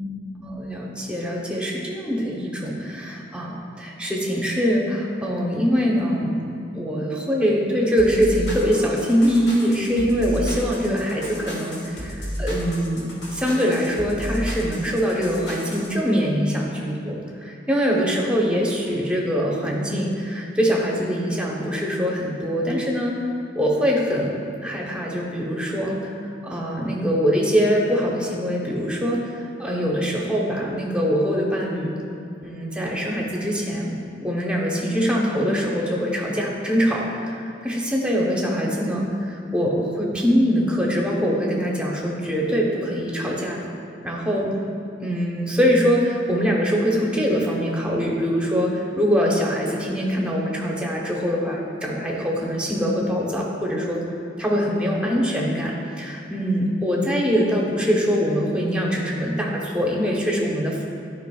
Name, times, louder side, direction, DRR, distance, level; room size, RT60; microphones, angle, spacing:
voice 1, 0.4-6.4 6.7-23.2 23.5-26.1 26.4-31.9 32.4-43.6 44.0-44.5 45.0-54.0 54.4-60.8, equal, 5° right, -3 dB, 0.9 m, -23 dB
sound 1, 8.0-15.9, equal, 75° left, 1.6 m, -32 dB
12.5 x 5.0 x 2.3 m, 2.6 s
head